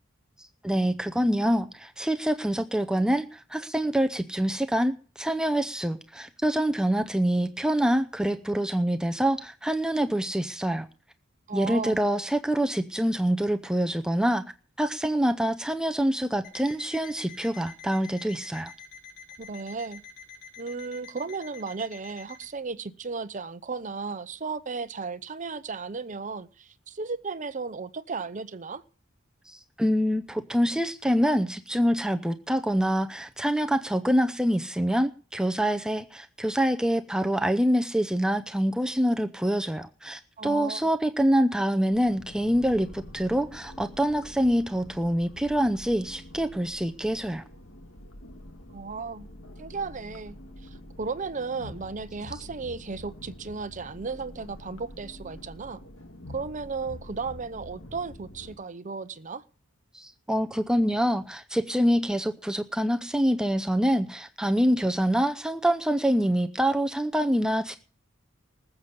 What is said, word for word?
네, 그건요. 실제 분석 결과는 학생별 집중 시간, 참여 횟수, 표정 변화 등이 표나 그래프로 정리돼서 한눈에 볼 수 있어요. 예를 어, 들어 색으로 집중 정도를 보여주거나 학생마다 참여 점수 같은 쉬운 지표가 나올 때도 있어요. 그래. 음, 그러면은 만약에 학생이 집중하지 않거나 수업에 잘 참여하지 않으면 시스템에선 어떻게 알려주나? 음, 보통 시스템은 집중을 잘 못하거나 참여가 적은 학생이 있으면 교사에게, 교사에게 바로 알림 메시지나 경고 신호를 보여줘요. 또 아, 수업이 끝난 다음에는 개인별 리포트로 어떤 학생이 더 도움이 필요한지 쉽게 볼 수 있게 해줘요. 와, 신기하네. 그러면은 만약에 학생이 계속 집중하지 않는 상태가 반복될 수가 있잖아. 그러면은 그다음에는 어떤 조치가 이루어지나? 어, 그건요. 집중이 계속 부족한 학생에 대해서는 담임 교사나 상담 선생님이 따로 상담이나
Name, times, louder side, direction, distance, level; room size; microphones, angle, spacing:
voice 1, 0.4-10.9 11.5-14.4 14.8-18.7 29.5-47.4 59.9-67.8, equal, 5° right, 0.6 m, -25 dB
voice 2, 11.5-12.0 19.4-20.0 20.6-28.8 40.4-40.9 48.7-49.3 49.6-50.4 50.6-55.8 56.3-59.4, right 4 dB, 40° right, 0.7 m, -35 dB
Alarm, 16.4-22.5, left 5 dB, 50° left, 4.7 m, -47 dB
sound 1, 41.9-58.5, left 1 dB, 70° left, 1.9 m, -46 dB
19.5 x 8.2 x 5.3 m
head